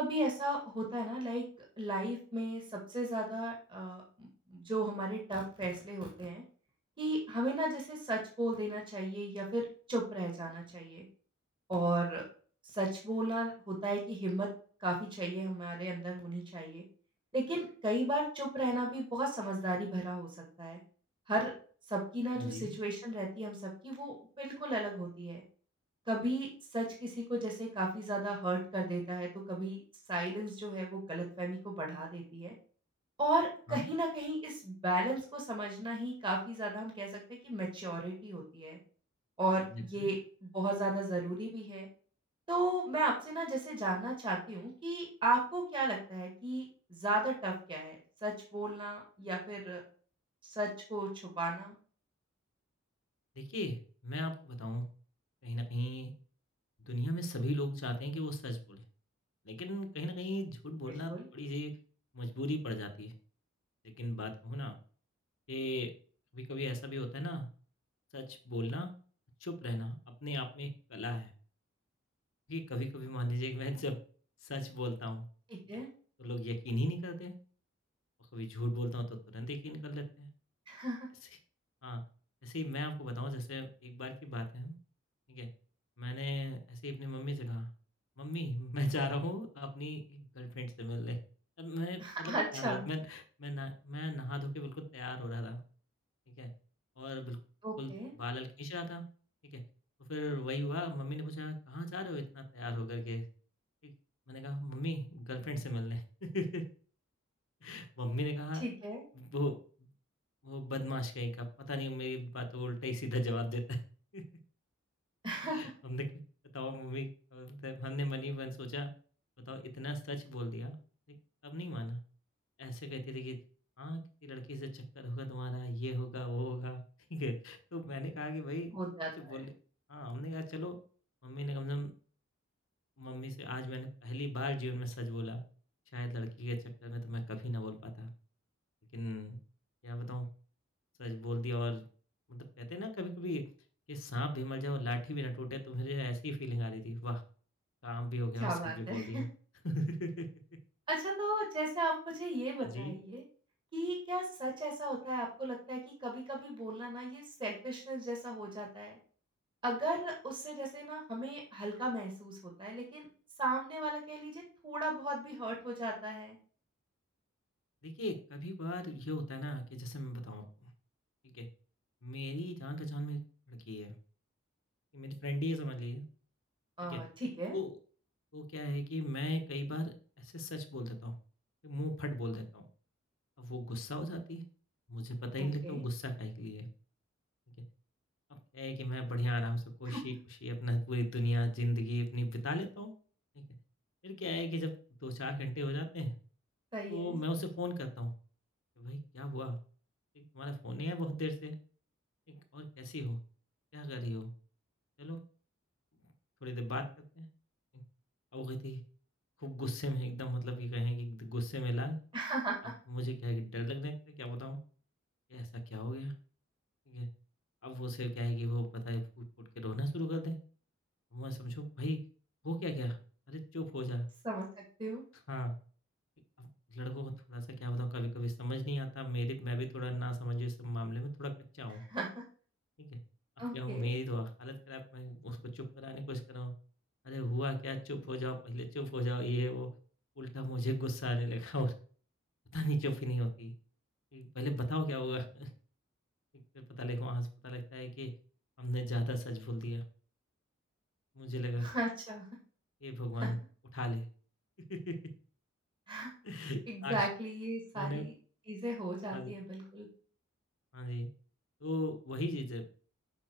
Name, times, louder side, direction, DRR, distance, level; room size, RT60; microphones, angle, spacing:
voice 1, 0.0-1.4 1.8-6.4 7.0-11.0 11.7-12.3 12.7-14.5 14.8-16.8 17.3-20.8 21.3-21.5 21.9-25.4 26.1-29.8 30.1-32.5 33.2-38.8 39.4-41.9 42.5-48.0 48.2-49.8 50.4-51.1 51.4-51.8 60.9-61.3 75.5-75.9 80.7-81.1 92.0-92.9 97.6-98.1 108.6-109.0 115.2-115.6 128.7-129.4 148.4-149.2 150.9-153.2 153.7-159.0 159.6-163.1 163.4-166.4 176.8-177.6 185.6-185.8 189.9-190.0 196.7-197.2 212.1-212.7 224.2-224.5 224.8-225.0 231.9-232.2 233.4-234.0 251.6-252.2 253.2-253.3 255.9-256.1 256.7-258.1 258.5-259.9, right 1 dB, 25° right, 0 dB, 1.9 m, -36 dB
voice 2, 22.4-22.7 33.7-33.9 39.7-40.1 53.4-53.8 54.0-54.9 55.4-56.1 56.8-58.8 59.4-61.7 62.1-63.1 63.8-64.8 65.5-65.9 66.3-67.5 68.1-68.9 69.4-71.3 72.5-74.0 74.4-75.2 76.2-77.3 78.3-80.3 81.8-82.0 82.4-84.7 85.3-85.5 86.0-87.7 88.2-91.2 91.6-95.6 96.3-96.5 97.0-97.4 97.8-97.9 98.2-99.0 99.5-99.6 100.1-103.2 103.8-103.9 104.3-106.6 107.6-108.6 109.1-109.6 110.4-113.8 114.1-114.2 115.5-116.1 116.5-118.9 119.5-120.7 121.1-121.2 121.4-122.0 122.6-123.4 123.8-126.8 127.1-128.7 129.2-129.5 129.9-130.8 131.2-131.9 133.0-135.4 135.9-138.1 138.9-139.4 139.8-140.3 141.0-141.8 142.3-143.4 143.9-147.2 147.8-149.3 149.6-150.3 152.6-152.9 167.8-170.7 171.2-171.5 172.0-173.2 173.5-173.9 174.9-176.0 176.8-177.0 177.5-177.8 178.3-181.1 181.6-182.6 183.4-184.4 184.9-186.7 188.3-190.1 190.4-192.9 194.0-194.7 195.0-196.1 196.9-198.1 198.8-199.6 200.1-201.6 202.3-203.2 203.7-204.3 205.0-205.2 206.4-206.8 207.1-207.3 207.7-207.8 208.3-208.8 209.4-212.0 212.9-214.6 215.3-216.1 216.9-217.1 217.6-220.4 221.1-222.0 222.4-223.0 223.3-224.1 225.3-225.5 226.4-231.8 232.8-233.0 233.4-236.5 237.0-239.7 240.2-241.7 242.5-243.5 244.1-245.5 246.5-248.1 248.6-249.8 251.1-251.7 252.8-253.4 253.7-254.1 254.7-255.0 256.2-257.1 257.7-258.0 259.1-259.3 260.7-261.1 261.6-262.6, left 1 dB, 75° left, 7 dB, 1.3 m, -37 dB
7.2 x 5.5 x 4.5 m, 0.42 s
head